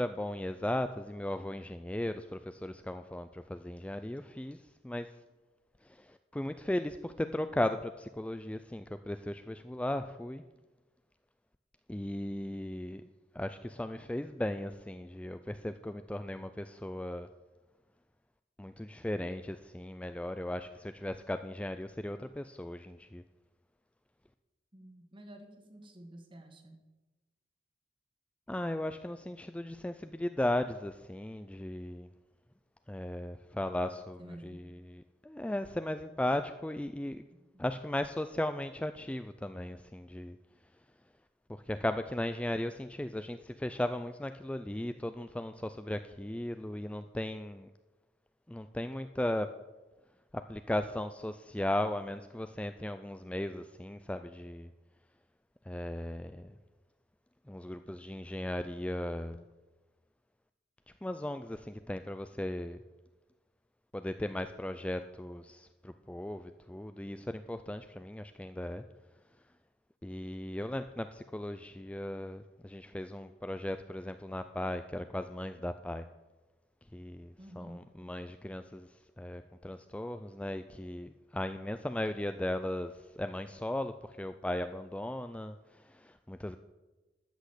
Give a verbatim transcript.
era bom em exatas e meu avô é engenheiro, os professores ficavam falando para eu fazer engenharia, eu fiz, mas fui muito feliz por ter trocado para psicologia, assim, que eu prestei o vestibular, fui e acho que só me fez bem, assim, de eu percebo que eu me tornei uma pessoa muito diferente, assim, melhor. Eu acho que se eu tivesse ficado em engenharia eu seria outra pessoa hoje em dia. Hum, Melhor em que sentido você acha? Ah, eu acho que no sentido de sensibilidades, assim, de é, falar Ser mais empático. sobre é, ser mais empático e, e acho que mais socialmente ativo também, assim, de porque acaba que na engenharia eu sentia isso, a gente se fechava muito naquilo ali, todo mundo falando só sobre aquilo e não tem não tem muita aplicação social, a menos que você entre em alguns meios assim, sabe, de é, uns grupos de engenharia, tipo umas O N Gs assim que tem pra você poder ter mais projetos pro povo e tudo, e isso era importante pra mim, acho que ainda é. E eu lembro que na psicologia a gente fez um projeto, por exemplo, na PAI, que era com as mães da PAI, que são Uhum. mães de crianças eh, com transtornos, né? E que a imensa maioria delas é mãe solo, porque o pai abandona, muitas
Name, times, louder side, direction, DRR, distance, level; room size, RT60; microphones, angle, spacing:
voice 1, 0.0-5.2 5.8-10.4 11.9-13.0 13.3-17.3 18.6-23.2 28.5-32.1 32.9-37.2 37.6-40.4 41.5-47.7 48.5-49.5 50.5-54.7 55.7-56.5 57.5-59.4 61.0-62.8 63.9-68.8 70.0-76.1 76.9-78.9 79.2-86.6, left 1 dB, 5° left, 9 dB, 0.3 m, -37 dB
voice 2, 24.7-26.8 34.2-34.6 37.3-37.7 77.4-77.9, right 1 dB, 30° right, 5 dB, 1.7 m, -51 dB
13.0 x 6.3 x 8.3 m, 1.1 s
head